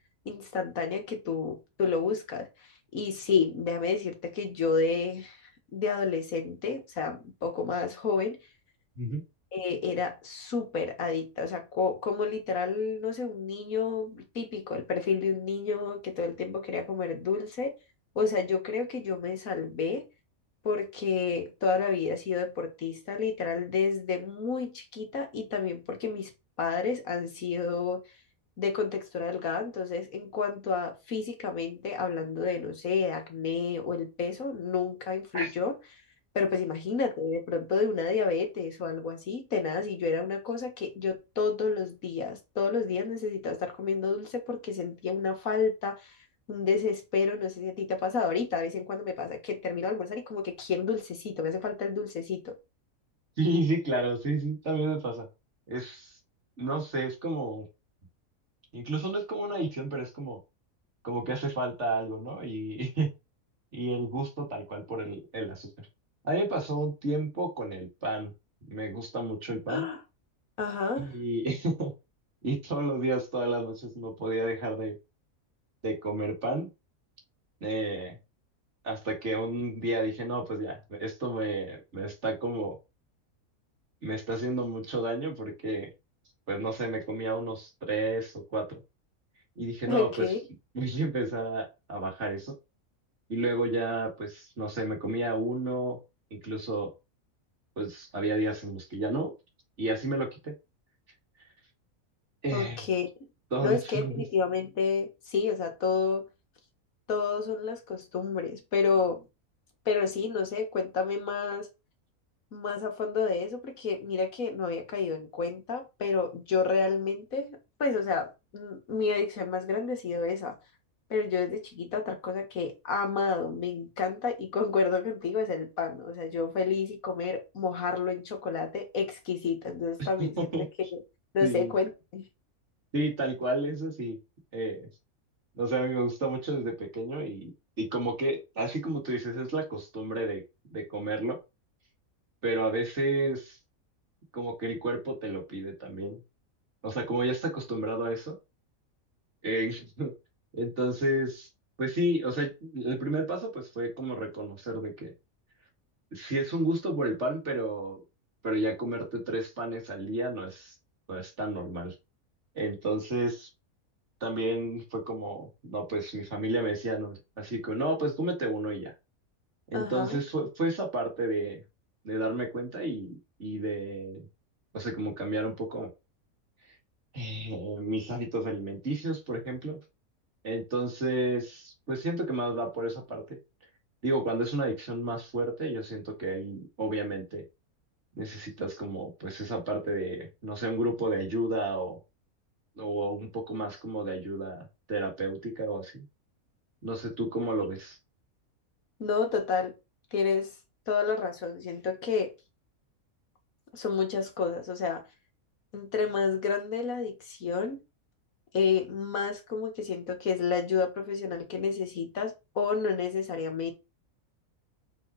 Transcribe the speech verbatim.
instantánea que tú, tú lo buscas. Y sí, déjame decirte que yo de, de adolescente, o sea, un poco más joven, Ujú. eh, era súper adicta, o sea, co- como literal, no sé, un niño típico, el perfil de un niño que todo el tiempo quería comer dulce. O sea, yo creo que yo me salvé porque toda la vida he sido deportista, literal, desde muy chiquita y también porque mis padres han sido de contextura delgada, entonces en cuanto a físicamente, hablando de, no sé, acné o el peso, nunca influyó, pero pues imagínate, de pronto de una diabetes o algo así, tenaz, y yo era una cosa que yo todos los días, todos los días necesitaba estar comiendo dulce porque sentía una falta, un desespero, no sé si a ti te ha pasado ahorita, de vez en cuando me pasa que termino de almorzar y como que quiero un dulcecito, me hace falta el dulcecito. Sí, sí, claro, sí, sí, también me pasa. Es, no sé, es como, incluso no es como una adicción, pero es como, como que hace falta algo, ¿no? Y, y el gusto tal cual por el, el azúcar. A mí me pasó un tiempo con el pan. Me gusta mucho el pan. ¡Ah! Ajá. Y, y todos los días, todas las noches no podía dejar de, de comer pan. eh, Hasta que un día dije, no, pues ya, esto me, me está como, me está haciendo mucho daño porque, pues no sé, me comía unos tres o cuatro. Y dije, no, Ok. pues voy a empezar a, a bajar eso. Y luego ya, pues, no sé, me comía uno, incluso, pues había días en los que ya no, y así me lo quité. Ok, Eh, no es que entonces, definitivamente sí, o sea, todo, todo son las costumbres, pero, pero sí, no sé, cuéntame más, más a fondo de eso, porque mira que no había caído en cuenta, pero yo realmente, pues, o sea, m- mi adicción más grande ha sido esa, pero yo desde chiquita otra cosa que he amado, me encanta y concuerdo contigo es el pan, o sea, yo feliz y comer, mojarlo en chocolate, exquisita, entonces también siento que, no sé, sí, cuéntame. sí, tal cual, eso sí. Eh, o sea, a mí me gusta mucho desde pequeño y, y como que, así como tú dices, es la costumbre de, de comerlo, pero a veces como que el cuerpo te lo pide también. O sea, como ya está acostumbrado a eso. eh, entonces, pues sí, o sea, el primer paso pues fue como reconocer de que sí es un gusto por el pan, pero, pero ya comerte tres panes al día no es, no es tan normal. Entonces, también fue como, no, pues mi familia me decía, no, así que, no, pues cómete uno y ya. Ajá. Entonces fue, fue esa parte de, de darme cuenta y, y de, o sea, como cambiar un poco eh, mis hábitos alimenticios, por ejemplo. Entonces, pues siento que más da por esa parte. Digo, cuando es una adicción más fuerte, yo siento que ahí obviamente necesitas como pues esa parte de, no sé, un grupo de ayuda o, o un poco más como de ayuda terapéutica o así. No sé tú cómo lo ves. No, total, tienes toda la razón. Siento que son muchas cosas. O sea, entre más grande la adicción, eh, más como que siento que es la ayuda profesional que necesitas o no necesariamente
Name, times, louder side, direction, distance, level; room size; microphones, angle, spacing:
voice 1, 0.3-2.5 2.9-5.4 5.7-8.4 9.5-17.7 18.2-20.0 20.6-26.3 26.6-28.0 28.6-35.8 36.4-46.1 46.5-52.6 69.7-70.0 70.6-71.1 89.9-90.4 102.5-103.1 103.6-106.3 107.1-109.2 109.9-111.7 112.5-120.5 121.1-130.5 130.9-131.0 131.3-132.3 169.7-170.2 199.0-199.7 200.1-200.5 200.9-202.3 203.7-205.1 205.7-207.8 208.5-213.7, left 5 dB, 70° left, 1.9 m, -30 dB
voice 2, 53.4-55.3 55.7-56.1 56.6-57.7 58.7-60.4 61.0-63.1 63.7-65.9 66.2-68.3 68.7-69.8 71.0-71.9 72.4-75.0 75.8-76.7 77.6-78.2 78.8-82.8 84.0-85.9 86.5-88.7 89.6-90.3 90.7-92.5 93.3-96.0 96.3-96.9 97.8-99.3 99.8-100.5 102.4-102.8 103.5-104.2 130.0-130.6 131.4-131.7 132.9-134.2 134.5-134.9 135.5-137.5 137.8-140.4 140.7-141.4 142.4-143.6 144.3-146.2 146.8-148.4 149.4-150.1 150.5-151.5 151.8-155.1 156.1-158.0 158.4-160.7 161.1-161.9 162.6-163.5 164.2-168.9 169.7-171.6 172.0-174.3 174.7-175.9 177.1-179.8 180.4-183.4 184.0-187.4 188.2-192.0 192.8-196.0 196.8-198.0, right 2 dB, 50° right, 2.4 m, -31 dB
6.1 x 4.4 x 4.1 m
omnidirectional pair, 1.5 m